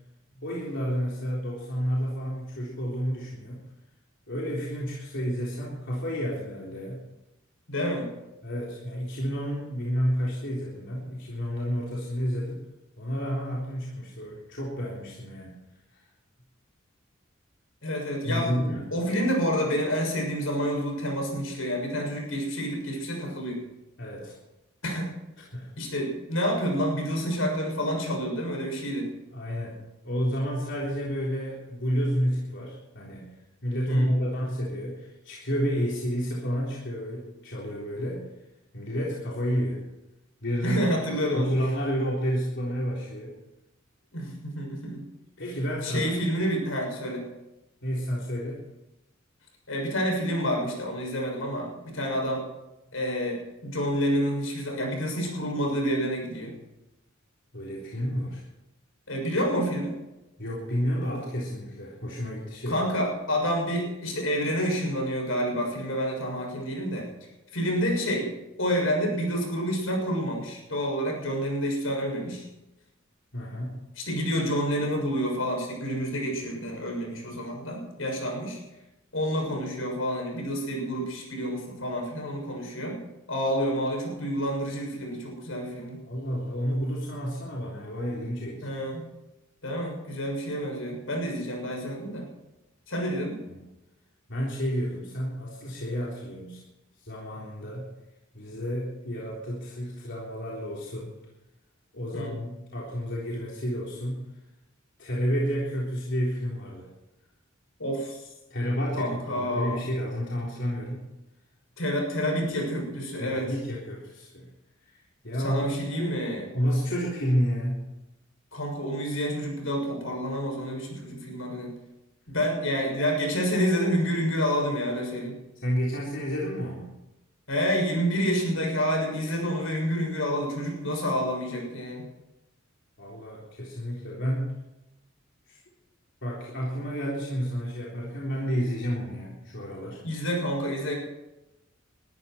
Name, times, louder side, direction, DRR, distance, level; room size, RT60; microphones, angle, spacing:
voice 1, 0.4-3.6 4.3-7.0 8.4-12.6 13.0-15.5 15.9-16.0 18.2-18.8 24.0-24.4 25.5-25.7 29.3-29.8 30.0-33.4 33.6-38.2 38.7-39.8 40.4-40.8 41.3-43.3 45.4-46.1 47.8-48.6 57.5-58.4 60.4-62.8 73.3-73.8 86.1-88.7 93.5-93.6 94.3-96.6 97.0-97.9 98.3-101.2 101.9-104.2 105.0-106.9 108.5-111.1 113.2-114.5 114.8-115.7 116.0-116.3 116.5-117.9 125.6-126.9 133.0-134.6 135.5-135.6 136.2-140.0, equal, 65° left, -5 dB, 3.9 m, -30 dB
voice 2, 7.7-8.1 17.8-23.6 24.8-25.1 25.8-29.1 33.9-34.1 40.6-41.5 44.1-45.0 45.8-47.2 49.7-52.4 52.9-56.5 59.1-60.0 62.7-67.1 67.5-68.3 68.6-72.4 74.0-78.6 79.1-83.0 83.3-86.0 88.6-89.1 89.6-92.3 92.9-93.4 102.1-102.3 107.8-108.2 109.0-109.8 111.8-113.5 115.4-116.4 118.5-121.7 122.3-125.3 127.5-132.0 140.0-140.9, equal, 85° left, 0 dB, 6.8 m, -28 dB
21.5 x 13.5 x 4.5 m, 0.97 s
head